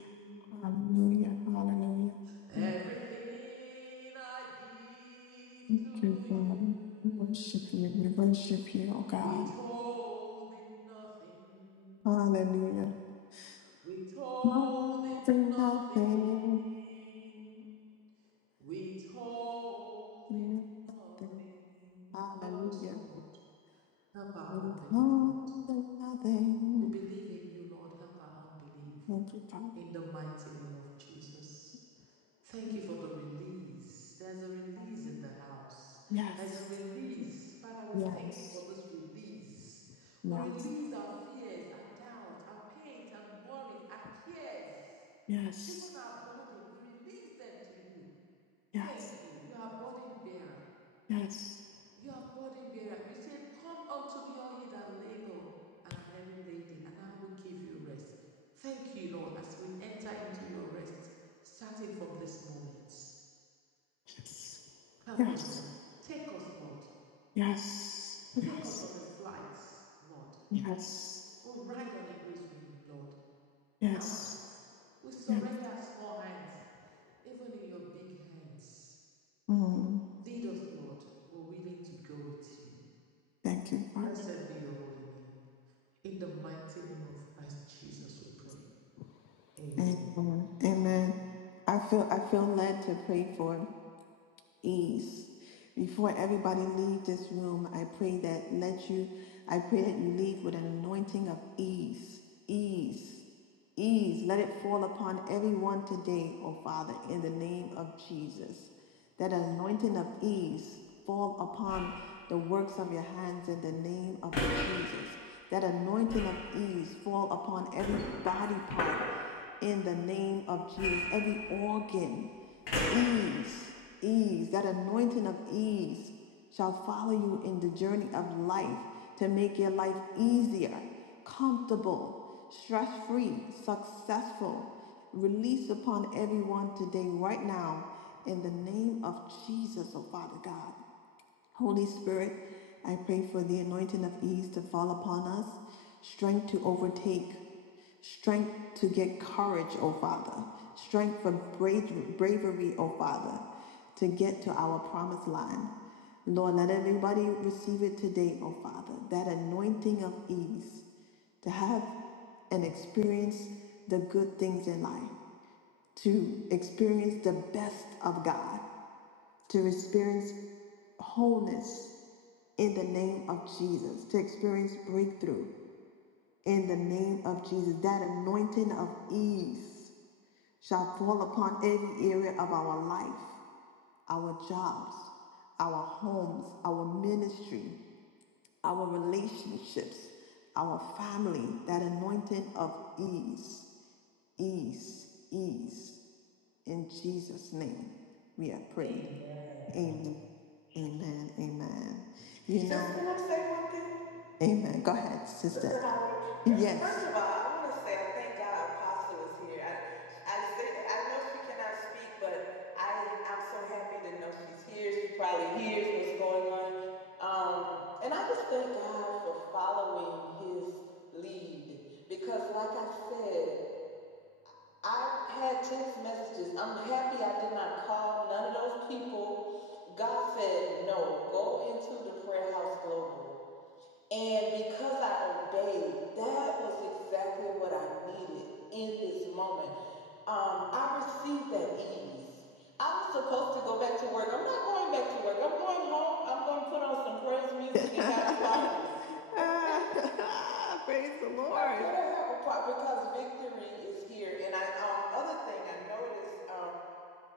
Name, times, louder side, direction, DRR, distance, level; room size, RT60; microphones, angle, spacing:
voice 1, 0.0-0.9 2.2-8.2 9.2-12.2 13.5-18.0 18.6-23.2 24.1-25.4 26.8-29.1 29.7-31.7 32.4-44.9 45.7-48.1 48.8-50.6 52.0-55.5 55.8-58.1 58.6-60.9 61.4-63.1 65.1-65.6 66.0-66.9 68.4-70.3 71.4-73.1 73.9-74.1 75.0-76.6 77.2-79.0 80.2-82.8 84.0-85.4 86.0-88.6 89.6-90.2 90.8-91.0 198.8-200.1, right 2 dB, 50° right, -2 dB, 2.2 m, -46 dB
voice 2, 0.5-2.2 2.6-2.7 5.7-9.5 12.0-13.0 13.3-13.6 14.4-17.8 20.3-21.6 22.1-23.0 24.5-26.9 29.1-29.7 32.7-32.8 35.0-35.2 36.1-36.4 37.9-38.6 40.2-40.5 45.3-45.9 48.7-48.9 51.1-51.6 64.1-64.6 65.2-65.6 67.4-68.8 70.5-71.4 73.8-74.3 75.3-75.5 79.5-80.0 83.4-84.1 89.8-91.2 91.7-93.7 94.6-102.2 102.5-103.2 103.8-108.7 109.2-110.8 111.1-119.3 119.6-122.3 122.9-123.7 124.0-126.1 126.5-130.9 131.3-132.1 132.5-134.7 135.1-140.7 141.5-147.4 147.8-148.5 148.8-155.7 156.3-160.8 161.4-161.8 162.5-163.5 163.9-165.1 166.0-168.6 169.5-170.3 171.0-171.9 172.6-175.5 176.5-179.9 180.6-183.3 184.1-185.1 185.6-187.8 188.6-193.6 194.4-195.1 195.3-196.0 196.7-197.9 198.4-199.0 199.7-200.2 200.7-203.0 204.4-205.7 206.5-206.8 247.7-248.7 249.0-251.9, left 11 dB, 45° left, 8 dB, 0.4 m, -33 dB
sound 1, 111.6-112.0 114.3-114.7 116.1-116.4 117.8-119.1 120.7-121.7 122.6-123.2 123.9-124.0, left 1 dB, 80° left, 1.9 m, -35 dB
voice 3, 202.7-204.0 205.7-212.4 212.7-216.9 217.2-220.7 221.1-221.8 222.1-223.5 224.8-233.3 234.1-238.5 238.7-240.0 240.3-242.2 242.8-248.9 249.4-249.7 251.5-256.7, left 1 dB, 25° left, -2 dB, 2.1 m, -35 dB
13.0 x 5.3 x 4.6 m, 2.3 s
hypercardioid pair, 80°, 29 cm